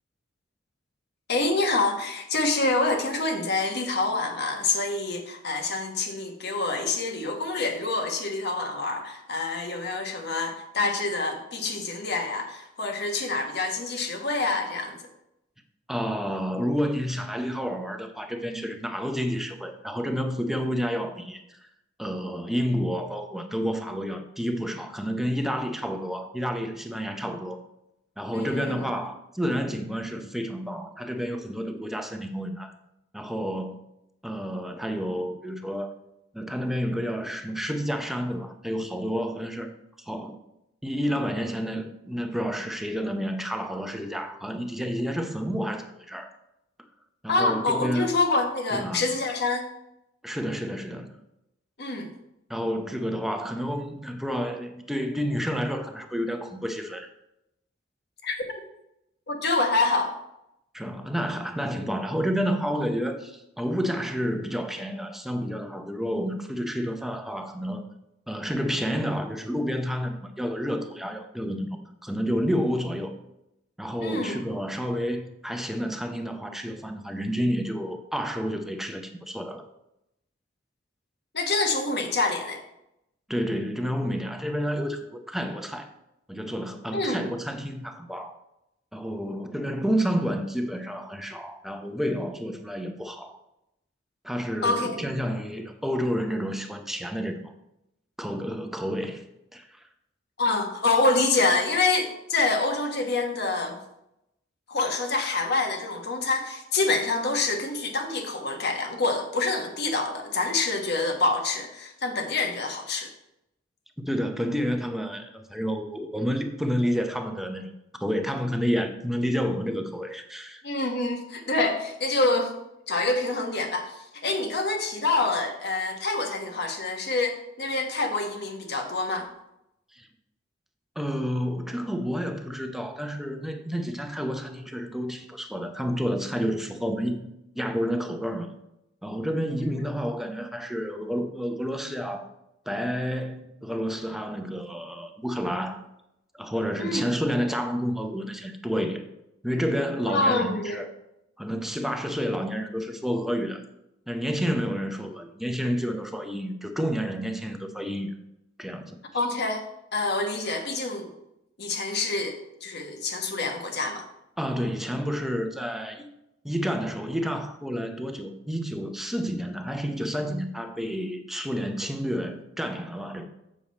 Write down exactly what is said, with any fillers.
哎，你好，就是我有听说你在立陶宛嘛，所以呃，想请你给我一些旅游攻略。如果我去立陶宛玩儿，呃，有没有什么大致的必去景点呀，或者是去哪儿比较经济实惠呀，这样子？呃，如果你想来立陶宛玩的话，这边确实哪都经济实惠，然后这边普遍物价要比呃英国、包括德国、法国要低不少，可能跟意大利差不多，意大利、西班牙差不多。然后这边的话，嗯自然景观是非常棒的，它这边有很多的国家森林公园，然后呃，它有比如说呃，它那边有个叫什么十字架山，对吧？它有好多好像是好一一两百年前那那不知道是谁在那边插了好多十字架，好像以前以前是坟墓还是怎么回事儿？然后啊，这边我我听说过那对吧？个十字架山，是的，是的，是的。嗯，然后这个的话，可能呃不知道对对女生来说，可能是不是有点恐怖气氛，我觉得我还好。是吧？那还那挺棒。然后这边的话，我感觉呃物价是比较便宜的，相比较的话，比如说我们出去吃一顿饭的话，可能呃甚至便宜的啊，就是路边摊那种要个热狗呀，要要个那种，可能就六欧左右。然后去嗯，个稍微还行的餐厅的话，吃个饭的话，人均也就二十欧就可以吃的挺不错的了。那真的是物美价廉哎。对对对，这边物美价，这边呢有很多泰国菜，我觉得做的很，啊，泰国嗯，餐厅它很棒。然后这边中餐馆基本上很少，然后味道做出来也不好，它是 OK，偏向于欧洲人这种喜欢甜的这种口呃口味。嗯，哦，我理解了，因为在欧洲这边的，或者说在海外的这种中餐，基本上都是根据当地口味儿改良过的，不是那么地道的。咱吃的觉得不好吃，但本地人觉得好吃。对的，本地人他们呃反正我我们理不能理解他们的那种口味，他们可能也不能理解我们这个口味。嗯嗯，对，那就找一个平衡点吧。哎，你刚才提到了，呃，泰国菜挺好吃的，是那边泰国移民比较多吗？呃，这个我也不知道，但是那那几家泰国餐厅确实都挺不错的，他们做的菜就是符合我们亚洲人的口味儿嘛。然后这边移民的话，我感觉还是俄罗呃俄罗斯呀、白俄罗斯，还有那个乌克兰，呃或者是前苏嗯联的加盟共和国那些多一点，因为这边老年人就是嗯可能七八十岁老年人都是说俄语的，但是年轻人没有人说俄语，年轻人基本都说英语，就中年人、年轻人都说英语这样子。，OK，呃，我理解，毕竟以前是就是前苏联国家嘛。啊，对，以前不是在一战的时候，一战后来多久？一九四几年的，还是一九三几年，它被苏联侵略占领了吧？这个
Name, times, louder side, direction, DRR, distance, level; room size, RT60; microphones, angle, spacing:
voice 1, 1.3-15.0 28.3-28.7 47.3-49.6 51.8-52.1 58.2-58.4 59.3-60.1 74.0-74.4 81.3-82.6 86.9-87.3 94.6-95.1 100.4-103.8 104.7-113.1 120.6-122.5 122.9-129.3 146.8-147.1 150.1-150.8 159.1-159.6 159.9-161.1 161.6-162.4 162.6-164.0, left 3 dB, 60° left, 4 dB, 1.3 m, -26 dB
voice 2, 15.9-21.6 22.0-27.6 28.2-32.7 33.1-33.7 34.2-35.9 36.3-39.7 40.0-40.4 40.8-46.3 47.2-48.1 48.7-49.0 50.2-51.2 52.5-57.1 60.7-67.8 68.3-73.1 73.8-79.6 83.3-85.9 86.3-88.4 88.9-93.4 94.2-97.5 98.2-99.2 99.5-99.9 114.0-117.7 118.0-120.6 129.9-130.1 131.0-138.5 139.0-142.3 142.7-145.8 146.3-149.0 149.4-150.9 151.4-153.6 154.1-158.1 158.6-159.0 164.4-166.1 166.4-173.2, equal, ahead, 5 dB, 0.8 m, -30 dB
7.5 x 7.0 x 4.1 m, 0.84 s
head